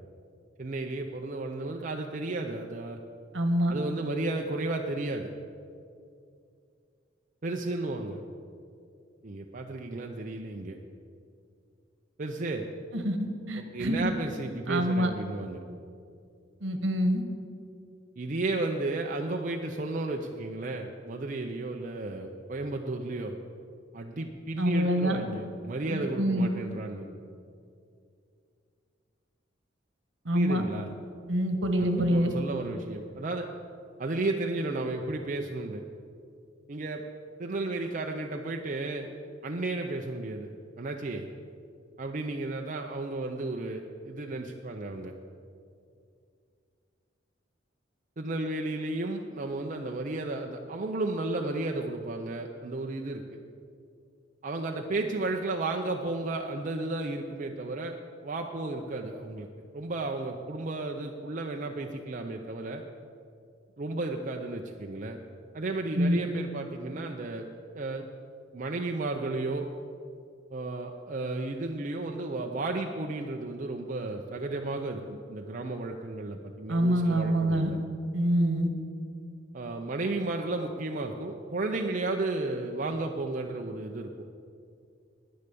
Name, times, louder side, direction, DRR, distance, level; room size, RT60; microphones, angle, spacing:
voice 1, 0.6-3.0 3.7-5.3 7.4-8.2 9.2-10.8 12.2-12.7 13.7-15.6 18.2-23.4 23.9-27.1 30.3-30.9 31.8-33.5 34.0-35.8 36.7-37.0 37.4-39.1 39.4-40.5 40.8-41.2 42.0-45.1 48.2-53.4 54.4-58.0 58.2-59.5 59.7-62.8 63.8-65.2 65.5-67.5 67.7-68.1 68.5-69.7 70.5-77.8 79.5-84.1, right 2 dB, 40° right, 2 dB, 0.6 m, -33 dB
voice 2, 3.3-3.7 12.9-13.2 13.5-14.1 14.7-15.1 16.6-17.2 24.6-25.2 25.9-26.5 30.2-30.6 31.3-32.3 65.9-66.2 76.7-77.7 78.1-78.7, equal, 70° right, 6 dB, 1.4 m, -25 dB
10.0 x 9.8 x 6.8 m, 2.4 s
head